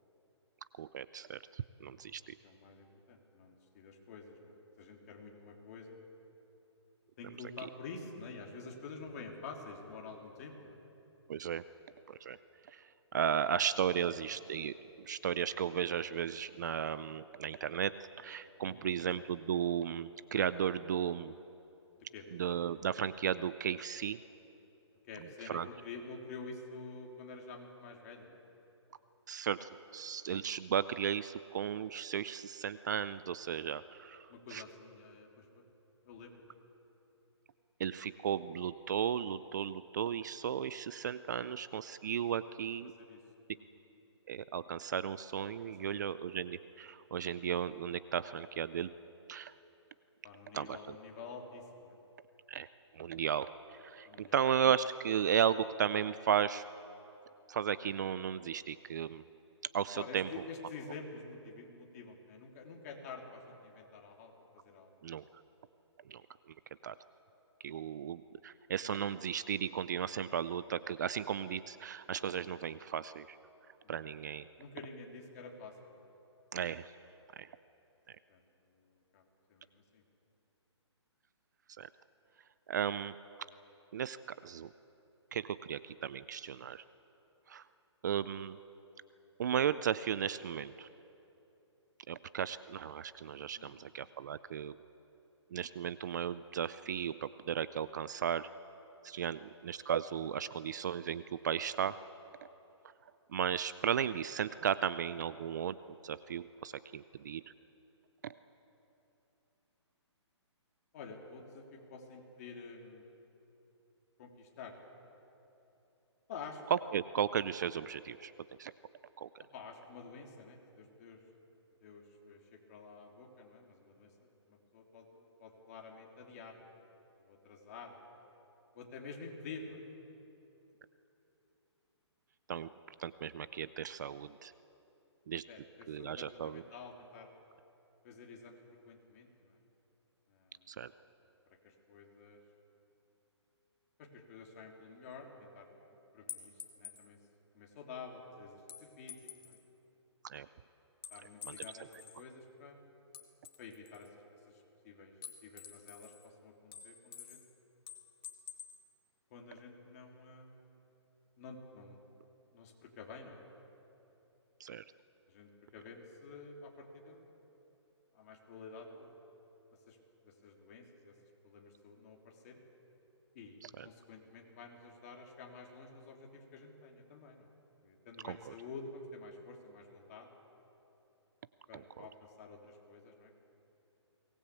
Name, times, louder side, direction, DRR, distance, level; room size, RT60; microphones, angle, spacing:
voice 1, 0.8-2.4 11.3-11.6 12.1-12.4 12.7-12.8 13.1-21.3 22.3-24.2 25.5-25.7 29.3-34.3 34.5-34.6 37.8-42.9 44.3-48.9 49.3-49.5 50.5-50.8 52.5-52.7 52.9-56.6 57.5-59.2 59.7-60.3 65.0-65.2 66.1-66.2 66.8-66.9 67.6-73.4 73.9-74.5 76.5-76.9 77.4-77.5 81.8-81.9 82.7-83.2 83.9-84.2 84.4-84.7 85.3-86.8 87.5-87.6 88.0-88.6 89.4-90.9 92.1-94.8 95.5-98.5 99.0-102.0 103.3-105.8 106.0-107.4 108.2-108.3 116.7-118.3 118.6-118.7 119.2-119.3 132.5-132.7 133.0-134.5 135.3-135.4 135.9-136.6 140.7-140.9 150.2-150.5 151.4-151.7 164.6-164.8 173.6-173.9 178.2-178.5 181.7-182.1, right 8 dB, 40° right, 16 dB, 0.4 m, -35 dB
voice 2, 2.4-5.9 7.2-10.8 13.1-13.3 14.0-14.2 18.6-19.0 22.0-22.2 25.0-28.4 34.3-35.6 36.0-36.4 42.8-43.2 43.6-43.8 45.7-46.1 50.2-52.0 54.1-54.4 59.9-65.1 73.8-74.1 74.6-75.9 78.3-78.4 78.8-80.0 93.5-93.8 105.1-105.2 110.9-113.0 114.2-114.7 116.3-116.6 119.5-121.2 121.8-126.7 127.2-128.1 128.7-129.8 135.5-137.3 138.0-138.6 138.8-139.6 140.3-140.7 141.6-142.4 144.0-147.2 147.5-149.2 149.4-149.6 151.1-153.1 153.6-155.1 155.4-157.4 159.3-160.8 161.4-162.0 162.5-163.4 165.3-167.3 168.1-169.1 169.9-170.0 170.2-171.1 171.4-172.6 173.3-177.5 177.8-180.3 181.7-183.4, left 4 dB, 30° left, 1 dB, 3.2 m, -49 dB
sound 1, 146.3-147.1 148.7-149.6 151.0-152.2 153.1-154.1 155.2-156.3 156.7-157.5 157.9-158.8, left 8 dB, 50° left, 2.1 m, -48 dB
23.0 x 19.0 x 8.3 m, 3.0 s
hypercardioid pair, 160°, 15 cm